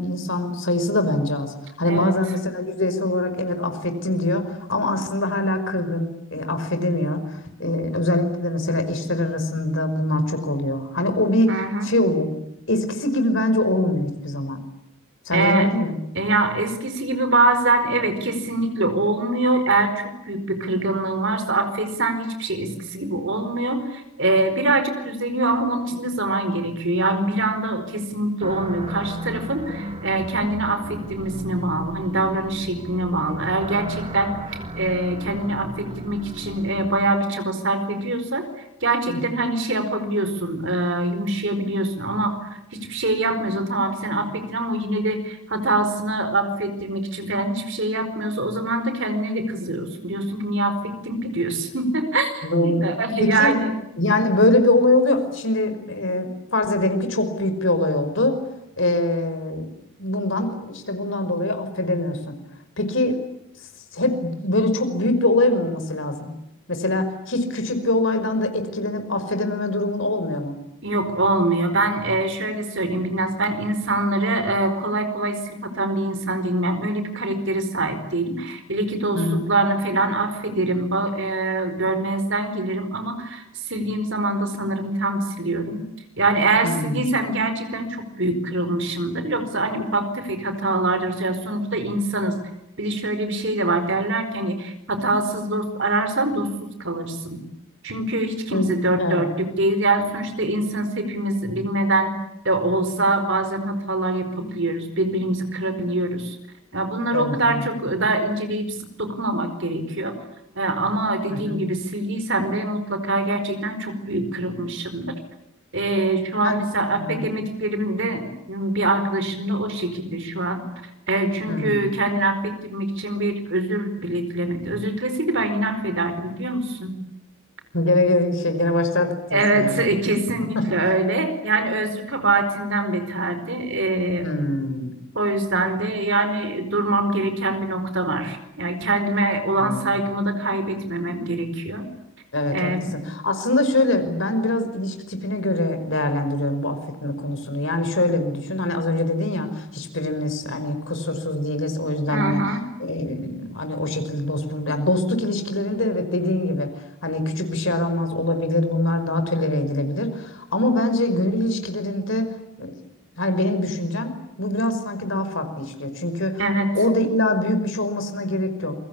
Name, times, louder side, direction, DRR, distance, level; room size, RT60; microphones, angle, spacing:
voice 1, 0.0-11.6 11.8-12.3 12.7-14.6 15.3-15.9 39.1-39.2 52.4-52.8 53.2-53.5 54.0-58.4 58.8-59.7 60.0-62.4 62.8-63.2 63.9-66.3 66.7-70.5 79.1-79.5 86.6-87.1 98.5-99.3 107.1-107.6 111.3-111.6 116.4-116.6 117.0-117.2 121.5-121.9 127.7-129.8 130.5-130.9 134.2-135.0 139.6-140.0 142.3-152.4 152.8-162.3 162.6-162.7 163.1-166.4 166.7-168.7, left 1 dB, 65° left, 8 dB, 5.5 m, -23 dB
voice 2, 11.5-11.9 15.3-15.7 16.2-38.4 38.8-53.7 70.8-83.4 83.7-85.8 86.2-92.3 92.8-97.4 97.8-102.1 102.4-106.4 106.7-110.1 110.5-115.1 115.7-120.6 121.1-126.9 129.3-134.3 135.1-141.9 142.5-142.9 152.1-152.6 166.4-166.7, right 2 dB, 65° right, 9 dB, 4.7 m, -24 dB
sound 1, 28.4-37.0, right 1 dB, 30° right, 2.1 m, -35 dB
28.5 x 24.0 x 8.6 m, 0.84 s
head